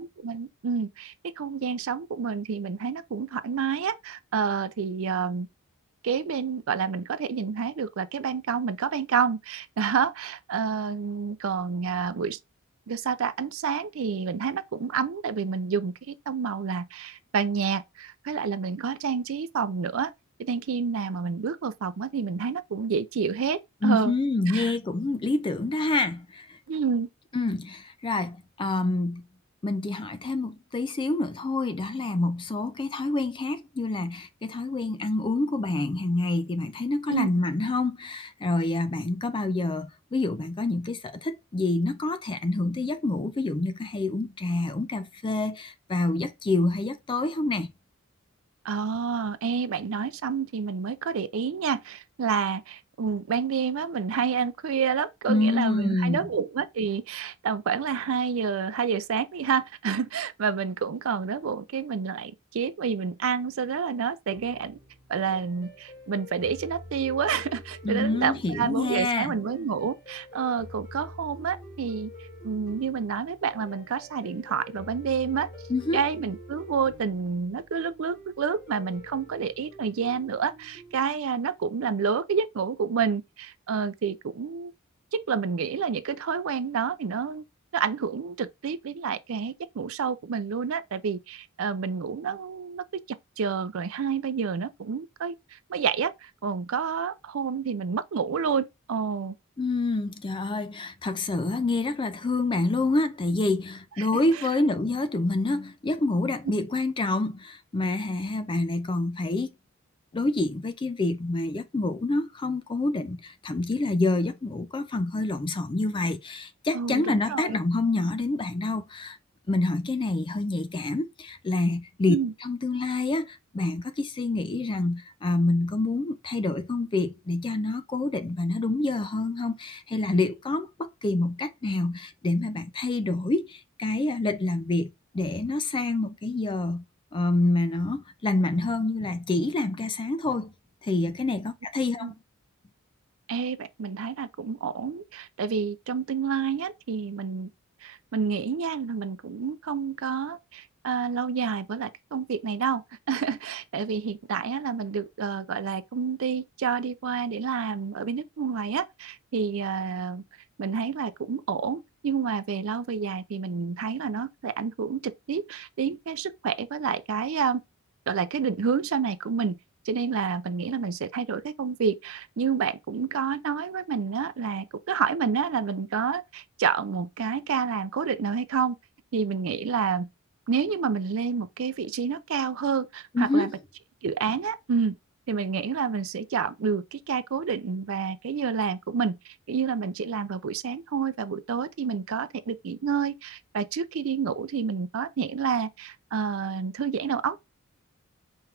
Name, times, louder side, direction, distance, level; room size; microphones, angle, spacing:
voice 1, 0.0-5.5 6.0-12.4 12.9-20.1 20.4-24.1 24.5-24.7 26.7-27.1 37.1-37.3 48.6-64.8 65.1-72.1 72.4-75.5 75.9-84.7 85.1-87.4 87.7-99.4 104.0-104.1 116.7-117.6 122.1-122.3 142.0-142.1 143.3-147.5 147.8-160.2 160.6-167.6 168.1-169.6 169.9-178.8 179.1-180.1 180.5-183.5 184.0-185.0 185.3-197.4, right 6 dB, 70° right, 0.4 m, -29 dB
voice 2, 23.8-26.6 27.3-29.3 29.6-47.7 55.3-56.2 67.8-69.4 75.7-76.0 99.6-109.5 110.1-119.2 119.5-122.2 122.4-136.8 137.1-140.5 140.8-142.1 183.1-183.5, left 2 dB, 20° left, 0.3 m, -27 dB
sound 1, 64.3-81.0, left 1 dB, 40° left, 2.4 m, -47 dB
4.4 x 3.3 x 2.4 m
head